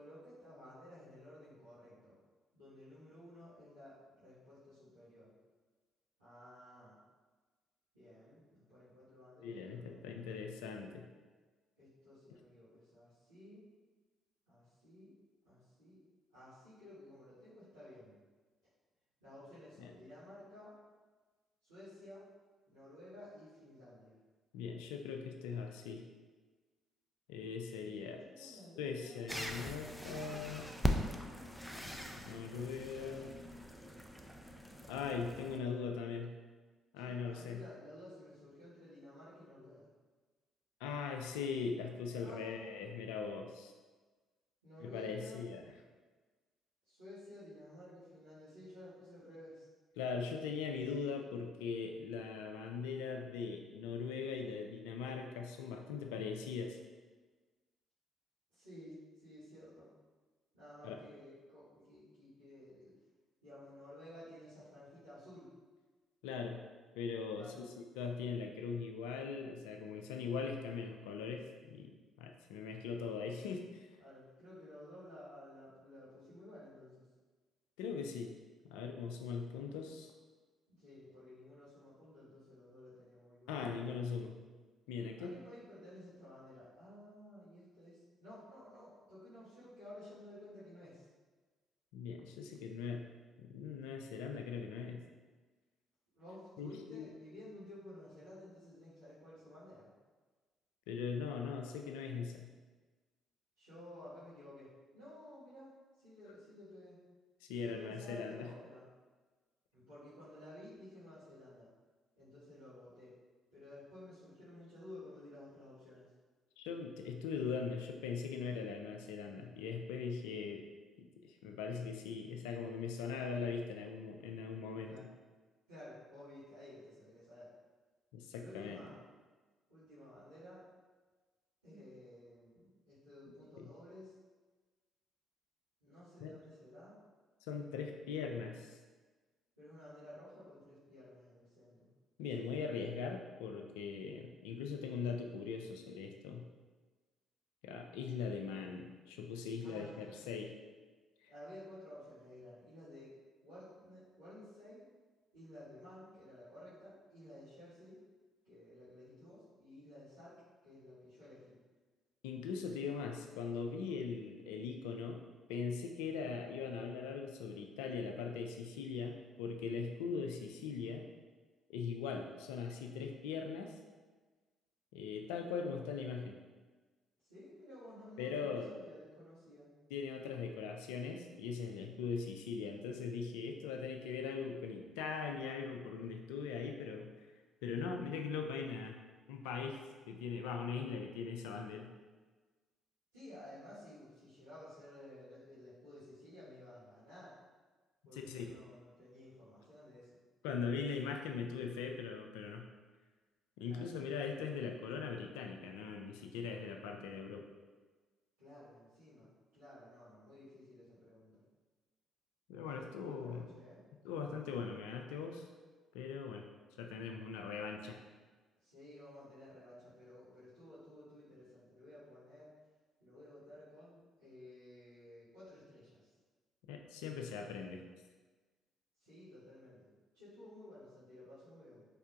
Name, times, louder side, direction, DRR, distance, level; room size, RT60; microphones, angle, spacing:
voice 1, 0.0-2.2 2.5-5.3 6.2-7.0 7.9-10.5 11.8-13.7 14.5-15.1 15.4-16.0 16.3-18.2 19.2-20.7 21.6-22.3 22.6-24.2 27.8-29.2 36.9-39.9 42.2-42.9 44.6-45.4 46.8-49.7 58.5-59.9 60.5-62.9 63.4-65.5 67.4-67.6 74.0-77.0 80.7-84.0 85.1-91.1 96.1-99.9 103.6-107.0 107.6-108.9 109.7-111.7 112.2-113.1 113.5-116.1 124.8-125.0 125.7-127.5 128.3-129.0 129.7-130.6 131.6-134.1 135.8-137.0 139.6-141.9 149.6-150.4 151.3-153.1 153.4-154.8 155.3-158.0 158.4-161.5 177.2-179.7 193.1-197.3 198.0-200.1 203.6-203.8 208.4-211.4 212.6-213.8 218.6-222.5 223.0-226.1 229.0-229.9 230.1-231.9, left 1 dB, 85° right, -18 dB, 1.3 m, -54 dB
voice 2, 9.4-11.1 19.8-19.9 24.5-26.0 27.3-30.7 31.8-32.0 32.3-33.3 34.9-36.3 36.9-37.6 40.8-43.7 44.8-45.6 50.0-56.8 60.8-61.0 66.2-66.6 67.0-71.9 72.2-73.9 77.8-78.4 78.7-80.1 83.5-84.4 84.9-85.3 91.9-93.1 93.4-95.0 96.6-97.1 100.9-102.5 107.4-108.5 116.6-120.7 121.0-125.0 128.1-128.8 136.2-136.3 137.5-138.8 142.2-146.5 147.6-150.6 151.2-151.3 162.2-165.2 165.5-171.0 171.7-173.8 174.9-176.4 178.2-178.7 179.9-187.1 187.6-189.0 189.3-191.9 198.1-198.5 200.4-202.7 203.6-207.5 212.5-213.5 214.0-215.5 215.9-216.5 216.8-218.0 226.7-227.8, left 5 dB, 75° left, 5 dB, 0.3 m, -41 dB
sound 1, 29.3-35.6, equal, ahead, 0.4 m, -41 dB
4.4 x 3.3 x 2.4 m, 1.3 s
figure-of-eight pair, 45°, 0 cm